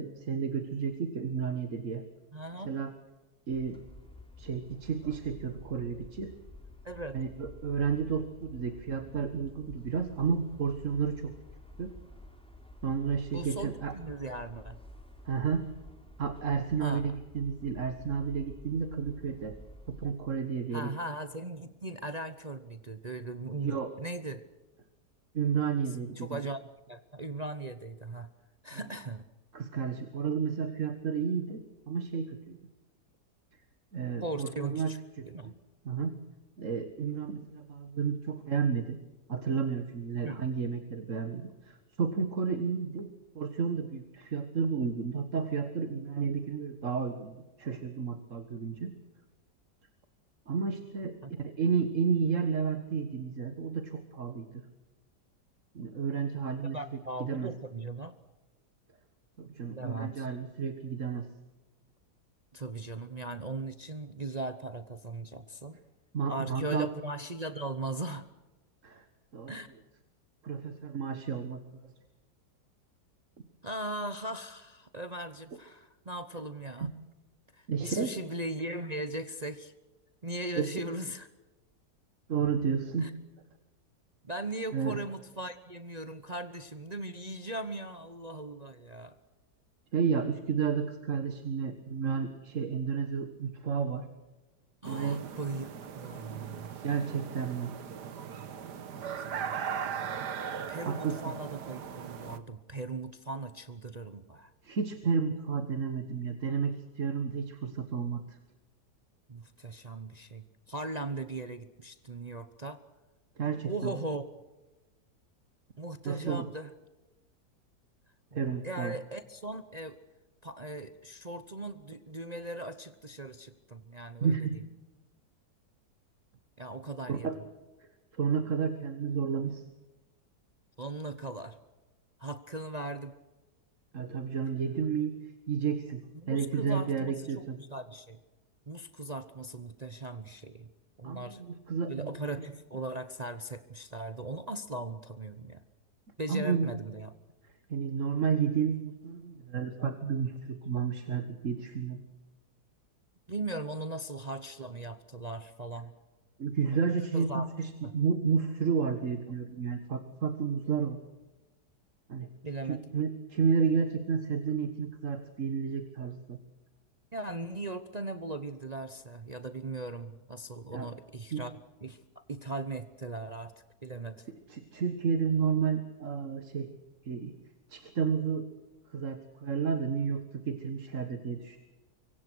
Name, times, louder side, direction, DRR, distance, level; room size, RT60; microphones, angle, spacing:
voice 1, 0.0-2.1 2.6-2.9 3.5-3.8 4.4-6.3 7.1-11.3 11.8-11.9 12.8-13.9 15.3-15.6 16.2-19.6 19.9-20.9 23.6-23.9 25.3-26.4 28.7-28.8 29.5-32.6 33.9-34.9 35.2-35.6 35.8-36.2 36.6-39.0 39.3-48.9 50.5-54.6 55.8-56.8 57.2-57.5 59.4-61.3 66.1-66.9 68.8-69.1 69.3-69.6 70.4-71.9 76.8-76.9 77.7-78.1 80.6-80.7 82.3-83.1 84.7-85.0 89.9-94.1 94.9-95.2 96.8-97.7 100.8-101.4 104.6-108.4 113.4-114.0 116.0-116.5 118.3-119.0 124.2-124.6 127.1-127.4 128.1-129.7 133.9-137.6 141.0-142.5 146.3-146.7 147.7-152.0 156.4-161.0 162.1-162.3 162.6-166.4 170.7-170.9 171.3-171.4 174.5-176.7 177.1-177.3 177.7-178.5 178.9-181.6, right 6 dB, 50° right, 9 dB, 1.8 m, -31 dB
voice 2, 2.3-2.8 6.8-7.2 13.3-14.8 16.8-17.1 20.7-24.4 26.2-26.6 26.9-28.3 28.6-29.3 34.2-35.0 35.3-35.5 40.2-40.4 51.2-51.3 56.6-58.2 59.7-60.3 62.5-65.8 66.3-68.3 69.5-69.7 73.6-76.9 77.5-79.7 80.2-81.3 83.0-83.1 84.2-89.2 94.8-96.8 99.2-99.5 100.7-104.5 109.3-112.8 113.6-114.3 115.8-116.7 118.3-118.4 118.6-120.0 120.4-124.3 126.6-127.3 130.8-131.6 132.2-133.1 136.2-138.2 138.7-140.7 141.0-141.4 141.9-145.6 146.2-147.1 153.3-155.9 157.1-157.5 157.8-157.9 162.4-162.8 167.1-171.5 171.8-172.0 172.3-173.5 173.8-174.3, right 2 dB, 30° right, 11 dB, 0.9 m, -38 dB
Ambience - Quiet Train, 3.5-20.1, left 1 dB, 5° left, 3.6 m, -50 dB
Farm at dawn roosters and tawny owl, 94.8-102.4, right 7 dB, 75° right, 1.9 m, -39 dB
25.0 x 24.0 x 6.3 m, 1.1 s
omnidirectional pair, 1.8 m